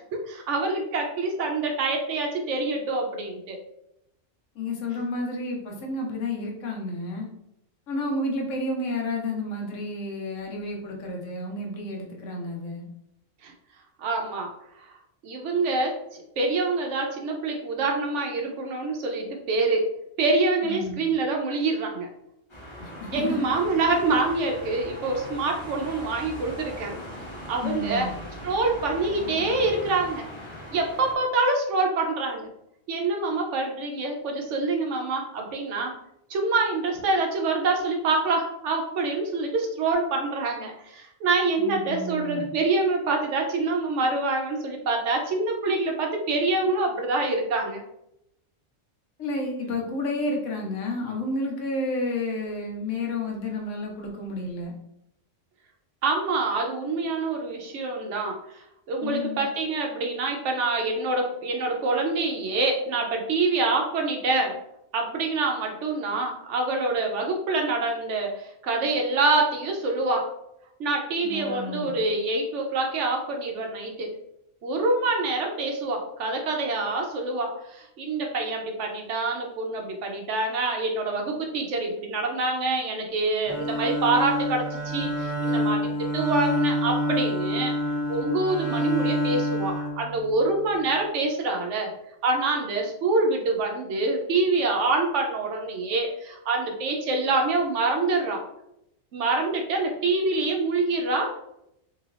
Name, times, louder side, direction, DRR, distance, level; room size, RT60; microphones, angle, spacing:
voice 1, 0.3-3.6 13.4-13.5 14.0-14.5 14.8-14.9 15.2-19.8 20.2-22.1 23.1-26.9 27.5-28.1 28.4-30.2 30.7-32.5 32.9-35.9 36.3-47.8 56.0-64.5 64.9-70.2 70.8-74.1 74.6-87.7 88.1-91.9 92.2-98.4 99.1-101.4, right 3 dB, 70° right, 2 dB, 0.9 m, -26 dB
voice 2, 4.5-7.3 7.9-12.8 20.6-21.0 22.8-23.5 27.6-28.1 41.6-42.5 49.2-54.7 59.0-59.4 71.2-71.9, left 2 dB, 70° left, 0 dB, 1.1 m, -31 dB
sound 1, 22.5-31.1, equal, 25° left, 0.7 m, -40 dB
Bowed string instrument, 83.4-90.6, equal, 35° right, 1.1 m, -27 dB
3.3 x 3.0 x 2.4 m, 0.80 s
omnidirectional pair, 1.3 m